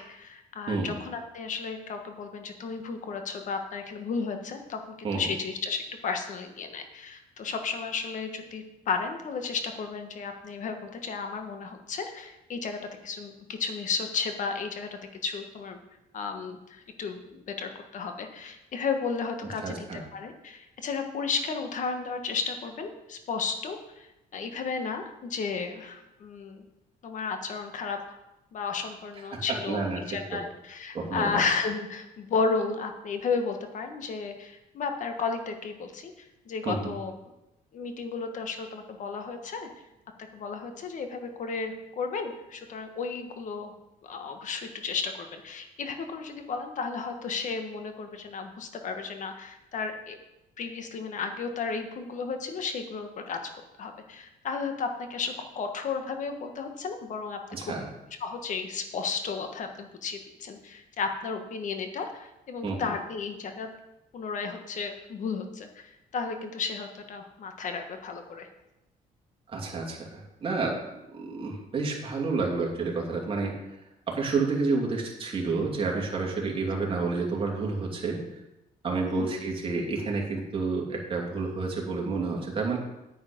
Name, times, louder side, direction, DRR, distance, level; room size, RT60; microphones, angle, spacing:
voice 1, 0.0-15.8 16.1-26.6 27.0-28.0 28.5-37.1 37.7-39.7 40.3-43.7 44.0-50.2 50.6-53.4 53.8-57.7 58.2-63.7 64.1-68.5 76.8-76.9 79.1-79.3, left 5 dB, 55° left, 6 dB, 1.5 m, -33 dB
voice 2, 19.6-20.0 29.3-29.4 29.7-30.2 30.9-31.4 36.6-36.9 57.5-57.9 62.6-62.9 69.5-70.8 71.1-73.5 74.1-78.2 78.8-82.8, right 4 dB, 35° right, -1 dB, 2.8 m, -30 dB
9.4 x 8.7 x 5.3 m, 0.93 s
cardioid pair, 110°, 15 cm